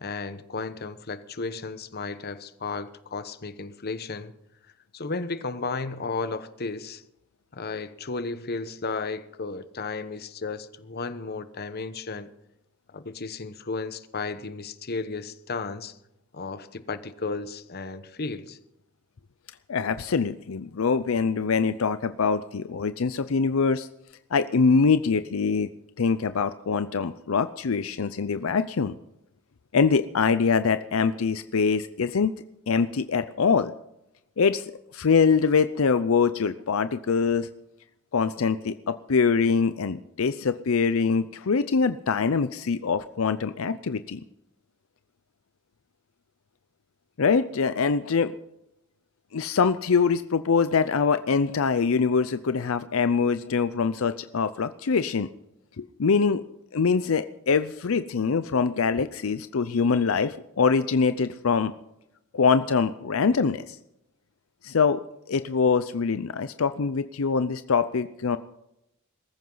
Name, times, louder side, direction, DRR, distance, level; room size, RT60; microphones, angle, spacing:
voice 1, 0.0-4.3 4.9-7.0 7.5-12.3 12.9-16.0 16.3-18.6, left 3 dB, 50° left, 12 dB, 1.0 m, -34 dB
voice 2, 19.7-23.9 24.3-25.7 26.0-29.0 29.7-32.3 32.7-33.7 34.4-37.5 38.1-44.2 47.2-48.3 49.3-55.3 55.8-56.4 56.7-61.7 62.3-63.8 64.6-65.0 65.3-68.4, left 5 dB, 75° left, 12 dB, 0.6 m, -24 dB
22.0 x 14.5 x 4.0 m, 0.85 s
head